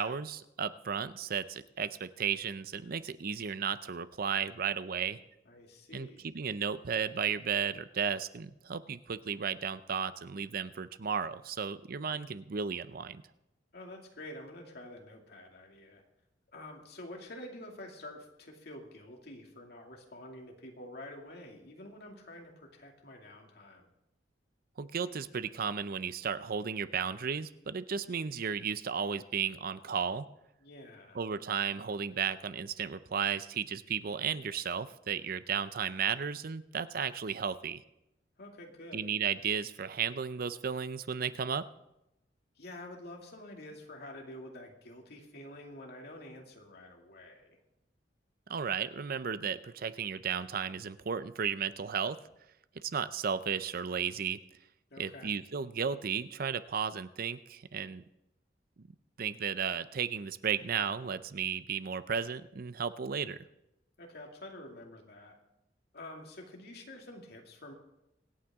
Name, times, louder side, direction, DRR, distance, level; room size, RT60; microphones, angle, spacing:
voice 1, 0.0-5.2 5.9-13.2 24.8-30.3 31.2-37.8 38.9-41.6 48.5-52.2 52.8-54.4 55.0-58.0 59.2-63.4, right 7 dB, 55° right, 14 dB, 0.6 m, -34 dB
voice 2, 5.5-6.2 13.7-16.0 16.5-23.9 30.6-31.2 38.4-39.1 42.6-47.6 54.9-55.3 64.0-65.4 65.9-67.7, left 1 dB, 60° left, 1 dB, 2.4 m, -48 dB
24.5 x 8.8 x 3.6 m, 0.88 s
head